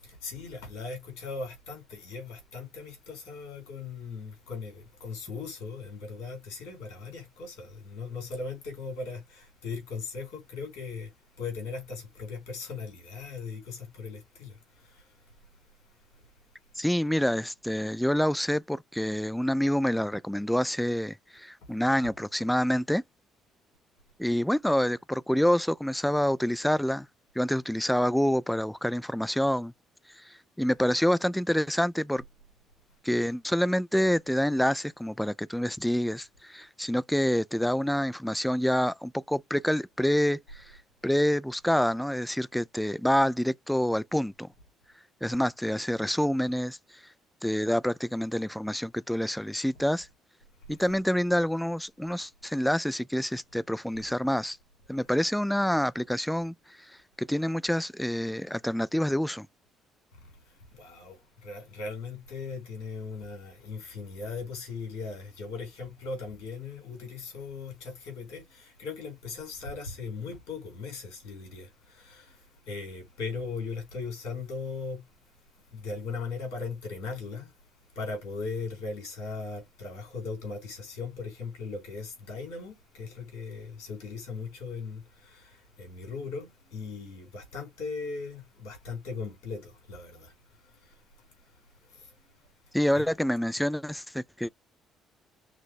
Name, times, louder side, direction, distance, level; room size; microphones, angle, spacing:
voice 1, 0.0-15.3 16.1-16.3 21.6-21.7 54.9-55.1 60.1-75.0 75.7-77.6 78.0-92.5 92.9-93.1, left 4 dB, 85° left, 3.7 m, -39 dB
voice 2, 16.8-23.0 24.2-27.1 27.4-29.7 30.1-32.2 33.0-40.8 41.0-44.5 45.2-47.0 47.4-50.1 50.7-54.6 54.9-59.5 92.7-94.5, equal, 5° left, 0.3 m, -27 dB
6.1 x 2.1 x 3.4 m
hypercardioid pair, 55°, 0 cm